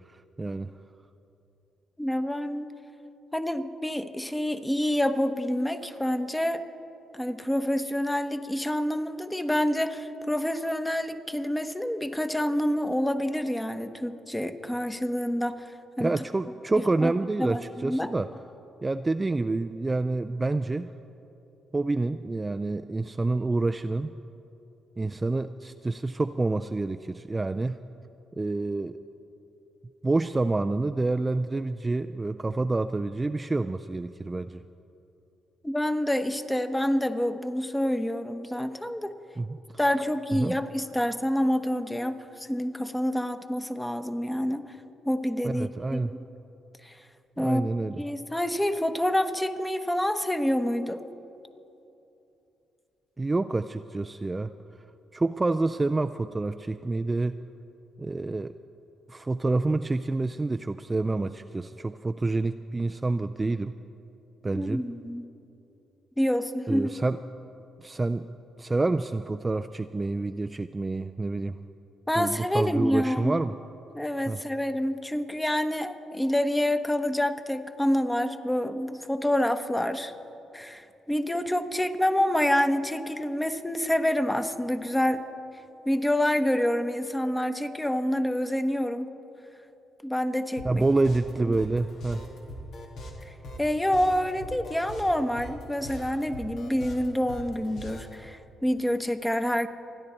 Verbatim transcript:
Yani Ya ben hani bir şeyi iyi yapabilmek bence hani profesyonellik iş anlamında değil, bence profesyonellik kelimesinin birkaç anlamı olabilir yani Türkçe karşılığında hani ya tam çok çok önemli değil açıkçası ifade. da. Ya dediğin gibi yani bence hobinin yani insanın uğraşının insanı strese sokmaması gerekir. Yani e, boş zamanını değerlendirebileceği, böyle kafa dağıtabileceği bir şey olması gerekir bence. Ben de işte ben de bu, bunu söylüyorum zaten de. Hı hı. İster çok iyi Hı. yap, istersen amatörce yap. Senin kafanı dağıtması lazım yani. Hobi Evet, dediğin şey. aynen. Aynen öyle. Ee, sen şey fotoğraf çekmeyi falan seviyor muydun? Yok açıkçası ya. Çok fazla sevmem fotoğraf çekmeyi de. e, Fotoğrafımın çekilmesini de çok sevmem açıkçası. Çok fotojenik bir insan da değilim bence. Hmm. Diyorsun. E, sen sen sever misin fotoğraf çekmeyi, video çekmeyi, ne bileyim. Ben Bu, bu tarz bir severim ya. uğraşın var mı? Evet, Ha, severim. Çünkü yani ileriye kalacak tek anılar bu, bu fotoğraflar. Video çok çekmem ama yani çekilmesini severim aslında. Güzel videolar görüyorum, insanlar çekiyor, onlara özeniyorum. Ben de ya çekmek. bol editli böyle. Ha. E, yo öyle değil ya, normal. Mesela ne bileyim birinin doğum gündür. Video çeker, her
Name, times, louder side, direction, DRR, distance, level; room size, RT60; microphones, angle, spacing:
voice 1, 0.4-0.7 16.0-18.3 18.8-20.9 21.7-24.1 25.0-27.8 28.4-29.0 30.0-34.6 39.4-39.6 40.3-40.6 45.4-46.1 47.4-48.0 53.2-54.5 55.1-57.4 58.0-58.5 59.1-63.8 64.4-64.8 66.7-67.2 67.8-68.3 68.6-71.6 72.2-73.5 74.3-74.4 90.6-92.3, right 2 dB, 25° right, 9 dB, 0.3 m, -28 dB
voice 2, 2.0-2.7 3.3-6.6 7.1-15.7 16.0-16.1 17.0-17.1 17.4-18.1 35.6-39.1 39.8-44.8 45.0-46.0 46.8-47.0 47.4-47.7 48.0-51.0 64.5-65.2 66.2-66.9 72.1-73.4 73.9-80.1 80.5-85.2 85.8-89.1 90.0-90.8 91.5-91.6 93.2-93.3 93.6-99.7, left 1 dB, 10° left, 9 dB, 0.9 m, -27 dB
sound 1, 90.6-98.1, left 1 dB, 75° left, 2.2 m, -41 dB
27.0 x 10.0 x 4.3 m, 2.9 s
supercardioid pair, 65°, 0 cm